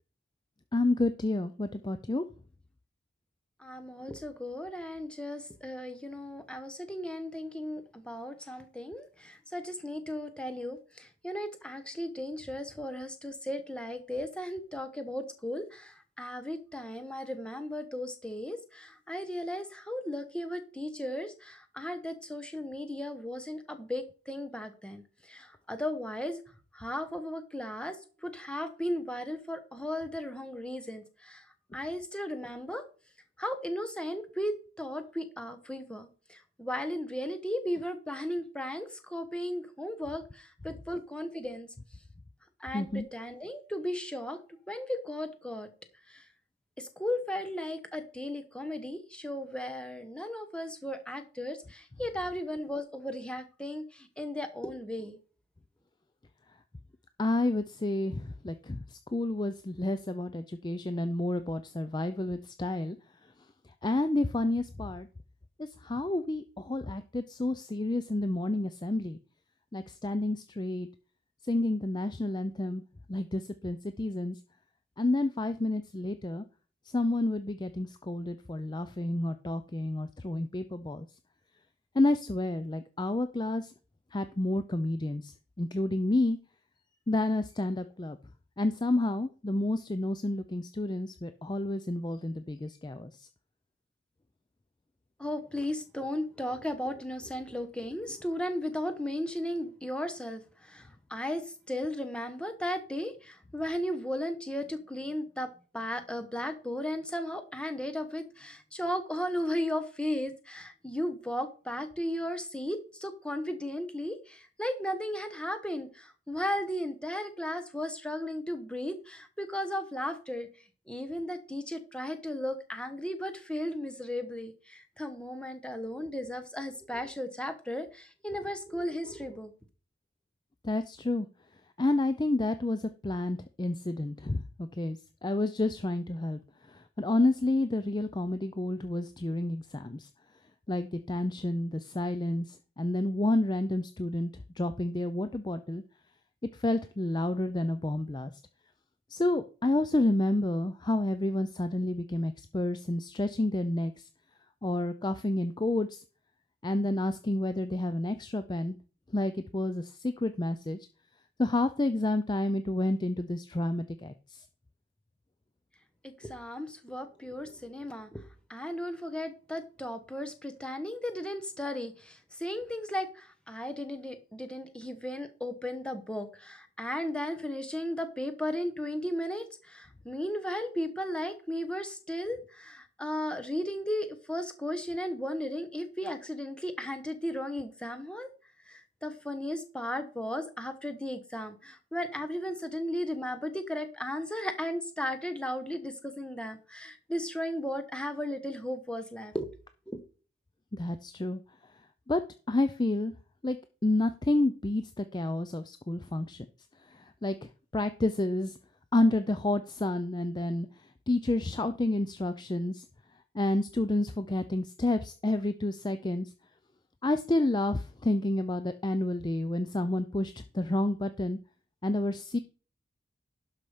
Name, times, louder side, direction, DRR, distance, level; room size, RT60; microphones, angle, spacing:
voice 1, 0.7-2.2 42.7-43.1 57.2-63.0 63.8-65.1 65.6-69.2 69.7-70.9 71.5-72.8 73.1-74.4 75.0-76.4 76.9-81.1 82.0-83.7 84.1-86.4 87.1-88.2 88.6-93.3 130.6-131.3 131.8-136.4 136.7-140.1 140.7-144.3 144.6-145.8 146.6-148.3 149.1-153.9 154.6-156.0 156.6-158.8 159.1-160.8 161.4-164.4 200.7-201.4 202.1-202.2 202.5-203.1 203.4-203.6 203.8-206.5 206.9-207.4 207.7-208.6 208.9-210.7 211.1-212.8 213.3-216.3 217.0-221.4 221.8-222.4, left 2 dB, 20° left, 11 dB, 0.4 m, -30 dB
voice 2, 3.6-26.4 26.7-28.0 28.2-31.4 31.7-32.8 33.4-41.7 42.6-44.4 44.7-45.7 46.1-46.2 46.8-55.2 95.2-120.5 120.9-129.5 166.0-168.2 168.5-188.3 188.7-199.5 199.9-200.0, left 1 dB, 5° left, 8 dB, 1.1 m, -36 dB
11.5 x 5.7 x 5.0 m, 0.38 s
head